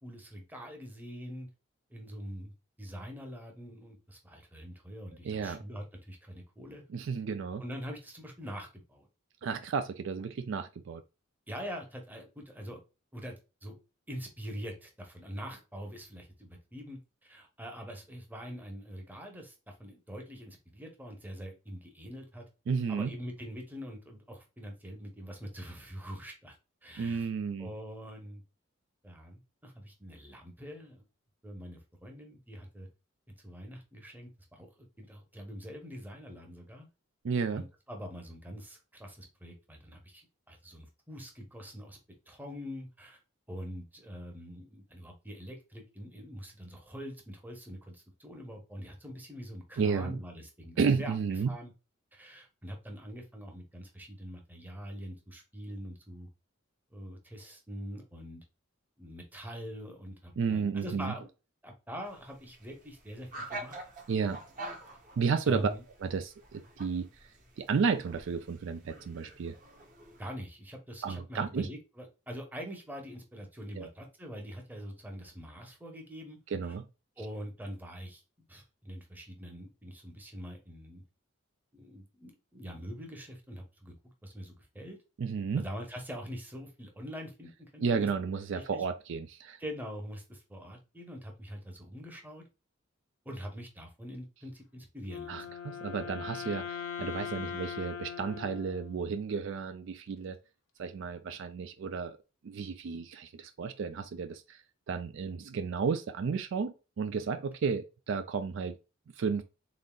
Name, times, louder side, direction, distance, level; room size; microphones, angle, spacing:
voice 1, 0.0-1.5 1.9-2.5 2.8-6.8 7.6-9.1 11.5-12.8 13.1-13.8 14.1-22.4 22.9-26.5 26.8-27.3 27.6-28.4 29.0-31.0 31.4-32.9 33.4-36.9 37.5-42.0 42.3-43.2 43.5-51.1 51.5-51.7 52.1-56.3 56.9-58.4 59.0-61.3 61.6-63.8 65.4-65.8 70.2-76.4 76.7-76.8 77.2-78.2 78.5-81.0 81.7-85.0 85.6-88.1 88.5-88.8 89.6-92.4 93.2-95.4, equal, 10° right, 0.8 m, -44 dB
voice 2, 5.2-5.6 6.9-7.6 9.4-11.0 22.7-23.1 27.0-27.7 37.2-37.6 49.8-50.2 50.8-51.5 60.4-61.1 64.1-64.4 65.2-65.7 66.0-67.1 67.6-69.6 71.0-71.7 73.8-73.9 76.5-76.9 85.2-85.6 87.8-89.6 95.3-100.4 100.8-102.2 102.4-104.6 104.9-108.8 109.2-109.4, right 5 dB, 60° right, 0.3 m, -32 dB
sound 1, 62.0-70.2, right 2 dB, 40° right, 1.1 m, -47 dB
Wind instrument woodwind instrument, 95.0-99.3, left 8 dB, 80° left, 0.7 m, -40 dB
3.9 x 3.7 x 2.3 m
head